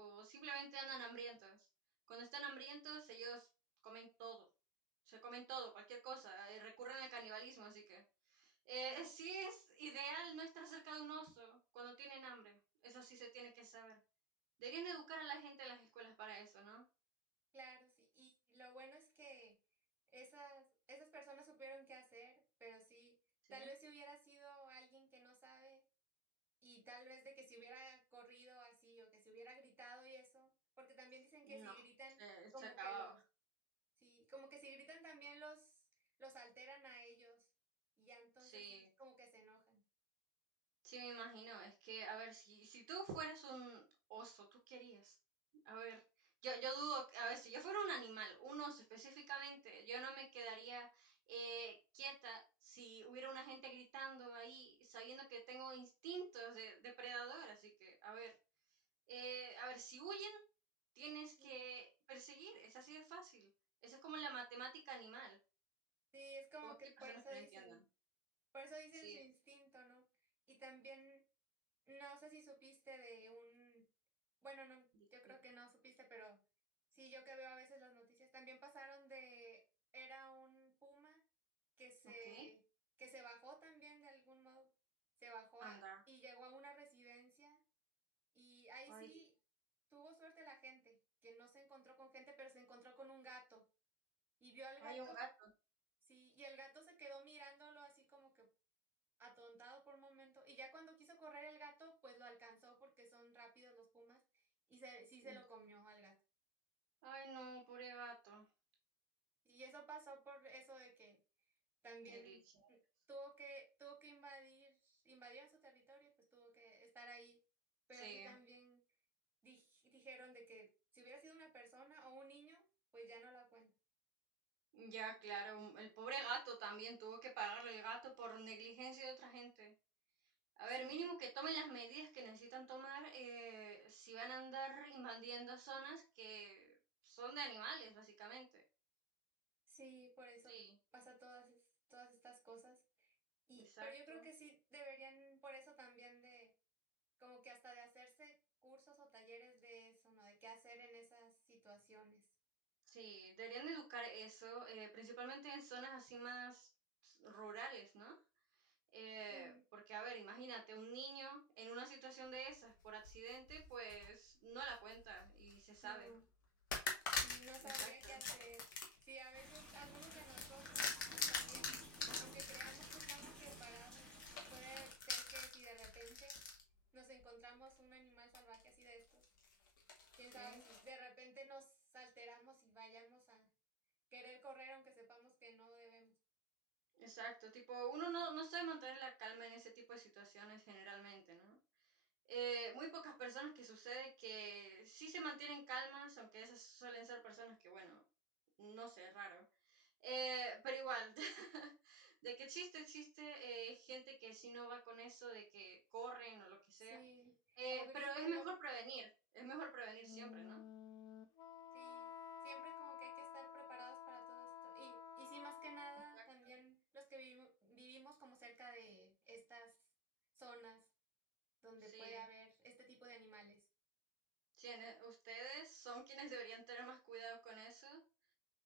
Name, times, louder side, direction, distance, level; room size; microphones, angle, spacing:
voice 1, 0.0-1.6 2.1-3.5 3.8-4.4 5.1-8.0 8.3-13.9 14.6-16.8 23.5-23.7 31.5-31.7 32.2-32.5 32.8-33.1 38.4-38.9 40.8-43.8 44.1-45.2 45.6-46.0 46.4-58.3 59.1-60.4 61.0-63.5 63.8-65.4 66.6-66.7 67.0-67.7 69.0-69.2 82.2-82.5 85.6-86.0 88.9-89.1 94.8-95.5 105.3-105.4 107.0-108.4 112.1-112.4 118.0-118.3 124.7-129.7 130.6-136.7 137.0-138.6 140.5-140.7 143.6-144.2 152.9-156.7 157.0-158.2 158.9-166.1 167.6-168.1 180.3-180.6 187.0-191.6 192.3-198.0 198.6-207.0 207.6-209.1 209.3-210.6 221.9-222.2 224.6-228.0, right 5 dB, 65° right, 1.1 m, -49 dB
voice 2, 17.5-19.6 20.1-23.2 23.5-25.8 26.6-30.5 30.8-32.2 32.5-33.2 34.0-35.7 36.2-37.5 38.0-39.8 61.4-61.7 66.1-67.9 68.5-70.1 70.5-71.2 71.9-73.9 74.4-76.4 76.9-79.6 79.9-81.2 81.8-82.6 83.0-84.7 85.2-85.8 86.1-87.6 88.3-89.3 89.9-91.0 91.2-93.7 94.4-95.2 96.1-98.5 99.2-104.2 104.7-106.2 109.5-111.2 111.8-112.8 113.1-117.4 117.9-118.8 119.4-122.6 122.9-123.7 130.8-131.1 139.7-140.6 140.9-141.6 141.9-143.1 143.5-146.5 147.2-148.4 148.6-152.2 159.3-159.6 165.8-166.3 167.1-168.6 169.0-170.9 171.3-171.8 172.2-176.4 176.9-179.2 180.2-183.5 184.1-186.1 206.8-208.5 210.1-210.4 211.7-212.1 212.4-219.8 220.4-220.8 221.6-223.7, right 3 dB, 20° right, 2.2 m, -58 dB
sound 1, 162.8-164.1 164.6-165.6 166.0-166.2 166.7-176.6 177.2-177.3 178.3-178.8 179.2-180.9, left 4 dB, 75° left, 1.3 m, -45 dB
sound 2, 169.3-174.9, right 1 dB, 5° left, 2.0 m, -57 dB
Wind instrument woodwind instrument, 210.0-216.2, left 9 dB, 40° left, 0.6 m, -53 dB
5.9 x 3.5 x 2.5 m
hypercardioid pair, 85°, 11 cm